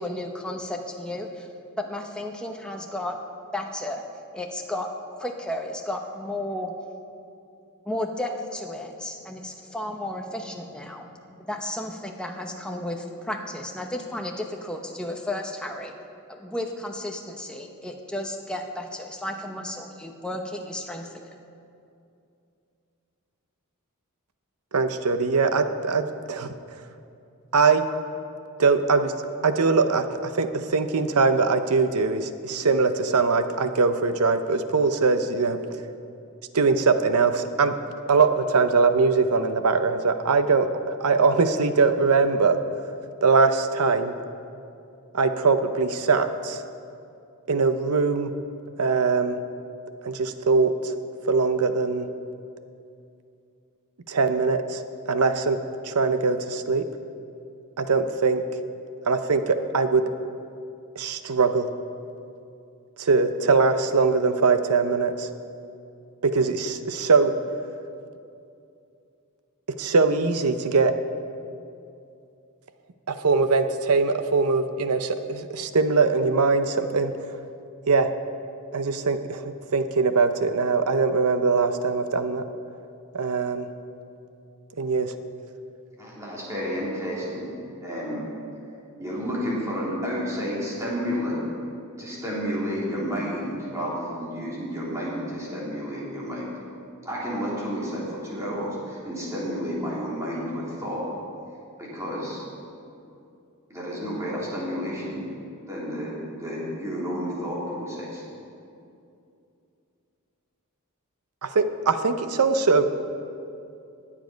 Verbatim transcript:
a new concept to you, but my thinking has got better. It's got quicker. It's got more, more depth to it, and it's far more efficient now. That's something that has come with practice. And I did find it difficult to do at first, Harry. With consistency, it does get better. It's like a muscle. You work it, you strengthen it. Thanks, Jodie. Yeah, I, I, I don't. I was. I do a lot. I, I think the thinking time that I do do is, is similar to sound like I go for a drive. But as Paul says, you know, it's doing something else. And a lot of the times I'll have music on in the background. So I don't. I honestly don't remember the last time I probably sat in a room um, and just thought for longer than ten minutes, unless I'm trying to go to sleep. I don't think, and I think I would struggle to to last longer than five, ten minutes, because it's so it's so easy to get a form of entertainment, a form of, you know, a stimulant in your mind, something, yeah. I just think thinking about it now, I don't remember the last time I've done that. Um, in years. That's very interesting. Um, you're looking for an outside stimulant to stimulate your mind rather than using your mind to stimulate your mind. I can literally sit for two hours and stimulate my own mind with thought, because there is no better stimulation than the, the your own thought process. I think I think it's also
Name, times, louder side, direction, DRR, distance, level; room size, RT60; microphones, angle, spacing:
voice 1, 0.0-1.5 1.8-3.2 3.5-4.0 4.3-6.7 7.9-16.0 16.3-21.3, left 1 dB, 5° left, 2 dB, 0.8 m, -33 dB
voice 2, 24.7-26.8 27.5-27.9 28.6-29.1 29.4-35.6 36.5-37.7 38.1-42.6 43.2-44.1 45.1-46.6 47.5-48.3 48.8-49.4 50.0-50.9 51.2-52.1 54.1-54.8 55.1-55.6 55.8-56.8 57.8-58.4 59.1-60.0 61.0-61.7 63.0-65.3 66.2-67.3 69.8-70.9 73.1-77.1 77.9-78.1 78.7-82.4 83.1-83.7 84.8-85.2 111.4-112.9, right 4 dB, 85° right, 10 dB, 0.7 m, -22 dB
voice 3, 86.0-87.5 87.8-88.2 89.0-91.5 92.0-96.5 97.0-101.0 101.8-102.4 103.7-105.2 105.7-108.2, equal, 15° right, -7 dB, 3.3 m, -31 dB
20.0 x 7.4 x 5.1 m, 2.6 s
head